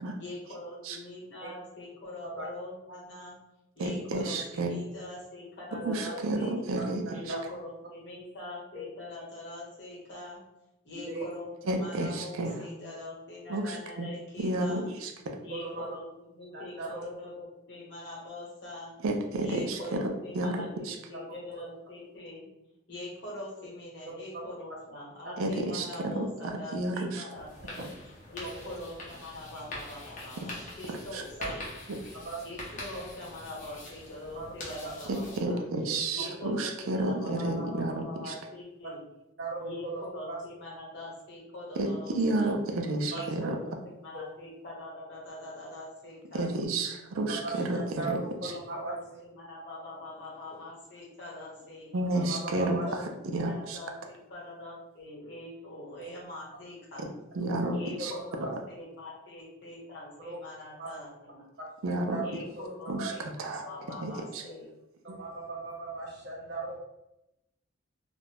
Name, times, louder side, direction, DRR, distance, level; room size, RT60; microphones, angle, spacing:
voice 1, 0.2-3.4 3.8-6.6 7.1-10.4 10.8-14.9 15.4-16.0 16.3-19.0 19.4-22.5 22.9-27.8 28.3-31.6 32.4-35.6 36.1-39.0 39.6-42.6 43.1-46.5 48.5-51.9 52.5-57.1 57.7-61.5 62.2-64.7, left 2 dB, 55° left, -5 dB, 1.0 m, -43 dB
voice 2, 3.8-4.8 5.9-7.3 11.7-12.6 13.5-14.1 14.4-15.4 19.0-21.0 25.4-27.2 27.8-27.9 31.1-31.2 35.1-38.3 41.8-43.6 46.3-48.2 48.4-48.5 51.9-53.8 57.4-58.1 61.8-62.2 62.9-63.6 64.0-64.4, right 2 dB, 85° right, 3 dB, 0.4 m, -31 dB
voice 3, 10.9-11.3 15.5-15.9 16.5-17.0 19.5-19.7 21.3-21.4 28.4-28.8 31.4-31.5 32.2-32.4 34.3-34.5 36.2-36.3 39.4-40.4 43.1-43.5 47.3-48.9 52.2-52.9 56.0-56.1 57.7-58.5 60.2-60.4 60.8-60.9 61.9-62.4 63.0-63.1 65.0-66.8, right 3 dB, 55° right, -4 dB, 0.8 m, -38 dB
sound 1, 27.3-35.4, left 1 dB, 35° left, 0.6 m, -44 dB
2.5 x 2.1 x 3.2 m, 0.91 s
head